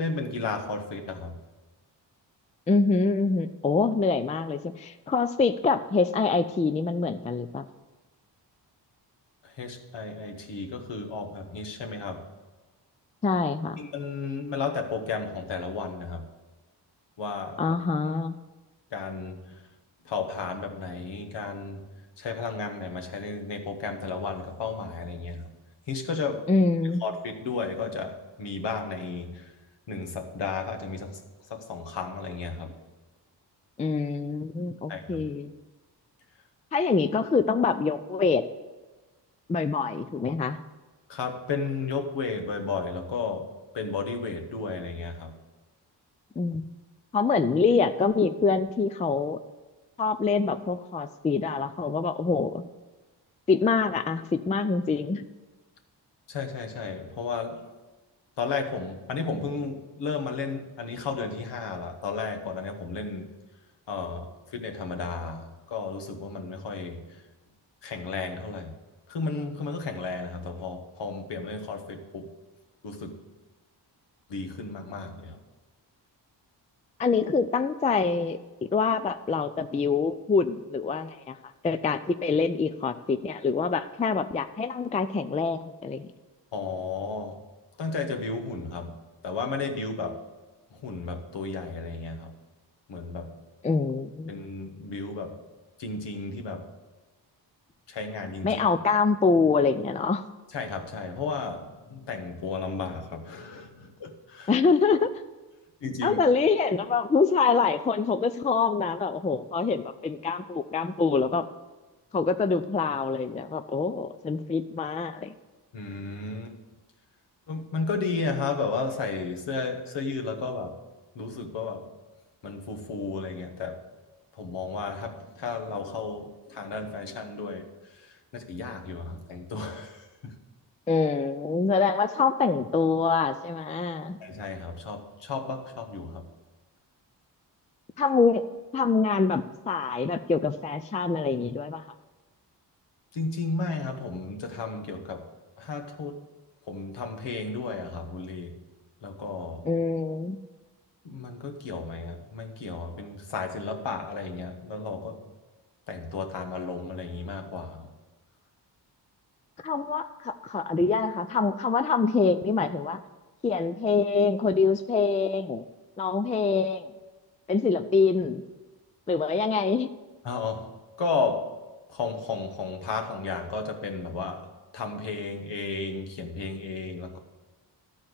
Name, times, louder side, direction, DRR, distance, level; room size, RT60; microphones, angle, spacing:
voice 1, 0.0-1.4 9.4-12.3 13.8-16.3 17.2-17.7 18.9-19.7 20.0-21.8 22.2-25.5 25.9-26.5 27.0-29.5 29.9-31.2 31.5-32.8 34.9-35.3 41.1-45.3 56.3-57.7 58.4-63.4 63.9-67.2 67.8-68.8 69.1-72.3 72.8-73.3 74.3-75.4 86.5-87.4 87.8-89.0 89.2-90.2 90.7-92.3 92.9-93.4 94.3-95.4 95.8-96.7 97.9-98.6 100.5-104.5 105.8-106.2 115.7-116.6 117.5-120.8 121.1-121.9 122.4-123.8 124.3-130.4 134.2-136.3 143.1-145.3 145.6-146.2 146.7-148.6 149.0-149.7 151.0-155.3 155.9-157.9 170.2-170.7 171.0-171.5 171.9-174.5 174.7-177.2, left 4 dB, 75° left, 5 dB, 1.3 m, -33 dB
voice 2, 2.7-7.7 13.2-13.8 17.6-18.4 26.5-27.0 33.8-35.5 36.7-38.5 39.5-40.6 46.4-46.6 47.1-49.4 50.0-52.6 53.5-55.2 77.0-78.4 78.7-81.4 81.6-86.1 93.6-94.3 98.4-100.2 104.5-105.1 106.0-111.5 112.1-115.3 130.9-134.2 138.0-138.4 138.7-141.8 149.7-150.4 159.6-163.0 163.4-165.6 166.0-166.9 167.5-168.4 169.1-169.9, left 4 dB, 20° left, 11 dB, 0.3 m, -25 dB
12.5 x 4.4 x 7.9 m, 1.2 s
wide cardioid pair, 120°, 42 cm